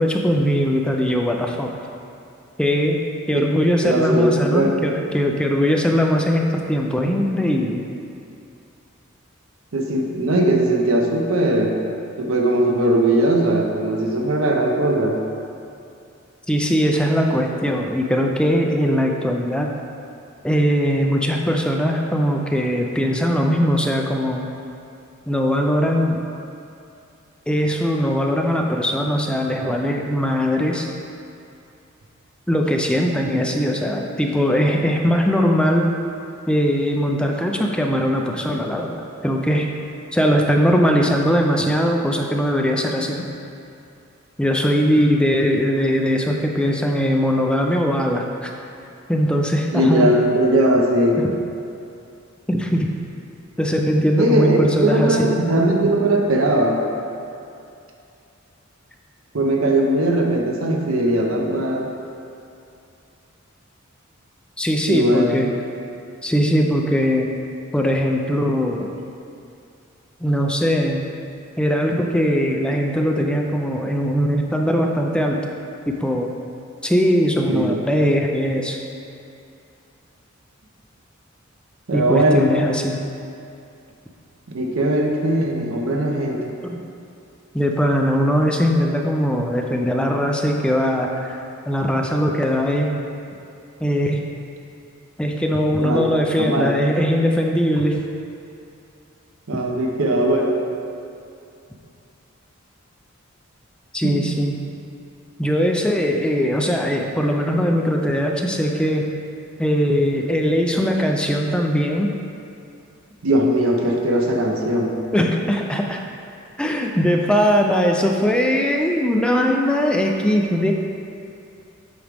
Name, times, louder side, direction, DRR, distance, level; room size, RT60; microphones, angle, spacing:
voice 1, 0.0-1.7 2.6-3.0 3.3-7.8 16.5-19.7 20.4-24.5 25.3-26.2 27.5-30.9 32.5-35.9 36.5-39.0 39.2-39.7 40.1-43.2 44.4-48.5 49.1-50.2 52.5-52.9 53.6-55.3 64.6-65.5 66.2-67.3 67.7-68.9 70.2-71.0 71.6-75.4 75.9-76.3 76.8-78.8 81.9-82.9 86.6-86.8 87.5-91.4 91.7-92.9 93.8-94.2 95.2-98.0 103.9-104.5 105.4-109.1 109.6-112.1 115.1-116.0 116.6-120.7, equal, 5° left, 1 dB, 0.4 m, -20 dB
voice 2, 3.8-4.7 9.7-11.7 12.2-15.2 49.7-51.2 54.2-56.8 59.3-61.9 64.9-65.4 77.5-77.9 81.9-82.5 84.5-86.4 95.8-96.0 96.4-96.7 99.5-100.5 104.0-104.2 113.2-114.9, right 1 dB, 90° right, 1 dB, 0.8 m, -19 dB
7.9 x 5.0 x 3.5 m, 2.6 s
head